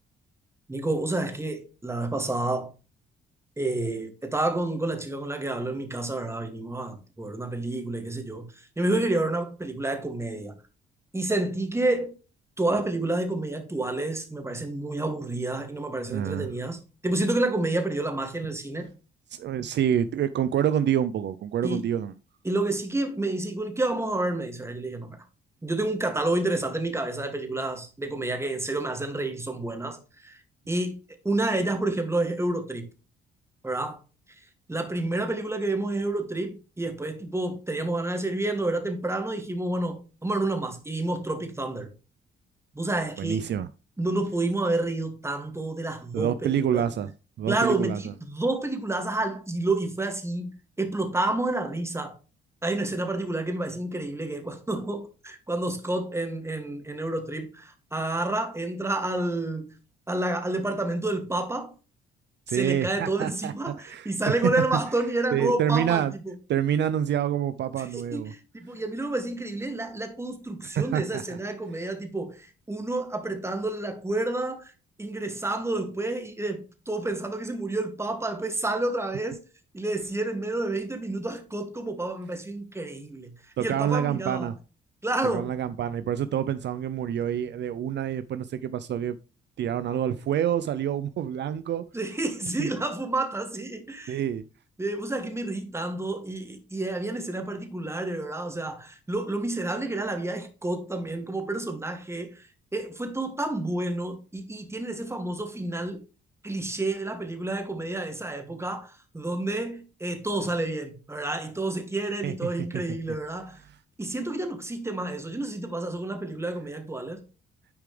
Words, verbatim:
Nico, vos sabés que la vez pasada eh, estaba con, con la chica con la que hablo en mi casa, ¿verdad? Vinimos a tipo, ver una película y qué sé yo. Y me dijo que quería ver una película de comedia. Y sentí que todas las películas de comedia actuales me parecen muy aburridas y no me parecen Mm, entretenidas. Tipo, siento que la comedia perdió la magia en el cine. eh, sí, eh, concuerdo contigo un poco, concuerdo Y, contigo. y lo que sí que me dice, "¿Y ¿qué vamos a ver?" Me dice, y le dije, no, mira, yo tengo un catálogo interesante en mi cabeza de películas de comedia que en serio me hacen reír, son buenas. Y una de ellas, por ejemplo, es Eurotrip, ¿verdad? La primera película que vimos es Eurotrip y después, tipo, teníamos ganas de seguir viendo, era temprano y dijimos, bueno, vamos a ver una más. Y vimos Tropic Thunder. Vos sabés que Buenísimo. no nos pudimos haber reído tanto de las dos Dos películas. peliculazas, dos Claro, metí peliculazas. dos peliculazas al hilo y fue así, explotábamos de la risa. Hay una escena particular que me parece increíble, que es cuando, cuando Scott en, en, en Eurotrip agarra, entra al, a la- al departamento del Papa, se le Sí, cae todo encima y sale con el bastón y era el sí, nuevo Papa, termina, tipo. termina anunciado como Papa Nuevo. Tipo, y a mí lo que me parece increíble es la, la construcción de esa escena de comedia, tipo, uno apretándole la cuerda, ingresando después y eh, todo pensando que se murió el Papa, después sale otra vez y le decían en menos de veinte minutos a Scott como Papa, me pareció increíble. Y el Tocaron la Papa miraba, campana, tocaron la claro, campana y por eso todos pensaban que murió y de una y después no sé qué pasó, que tiraron algo al fuego, salió humo blanco. sí, sí, la fumata, sí. Sí, Eh, o sea, que me reí tanto y, y había escenas particulares, ¿verdad? O sea, lo, lo miserable que era la vida de Scott también como personaje, eh, fue todo tan bueno y, y tienen ese famoso final cliché de las películas de comedia de esa época donde eh, todo sale bien, ¿verdad? Y todos se quieren y todo es increíble, ¿verdad? Y siento que ya no existe más eso. Yo no sé si te pasa eso con las películas de comedia actuales.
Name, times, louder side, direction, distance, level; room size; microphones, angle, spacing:
voice 1, 0.7-2.7 3.6-10.5 11.1-12.1 12.6-18.9 21.6-21.8 22.4-25.2 25.6-30.4 30.7-31.0 31.2-32.8 33.6-34.0 34.7-41.9 42.7-43.5 44.0-46.9 47.5-50.5 50.8-52.2 52.6-59.7 60.1-61.7 62.5-66.0 67.8-74.7 75.0-79.4 79.7-83.3 83.6-84.5 85.0-85.5 91.9-94.2 94.8-106.0 106.4-113.6 114.0-117.2, right 2 dB, 15° right, 2.3 m, -29 dB
voice 2, 16.1-16.5 19.3-22.1 43.2-43.7 46.1-47.1 47.4-48.1 62.5-64.1 65.3-66.1 66.5-68.3 70.6-71.4 83.6-84.6 85.3-89.2 89.6-91.8 92.6-92.7 94.1-94.4 112.2-113.0, right 9 dB, 65° right, 0.6 m, -27 dB
10.5 x 4.8 x 3.3 m
cardioid pair, 90°, 20 cm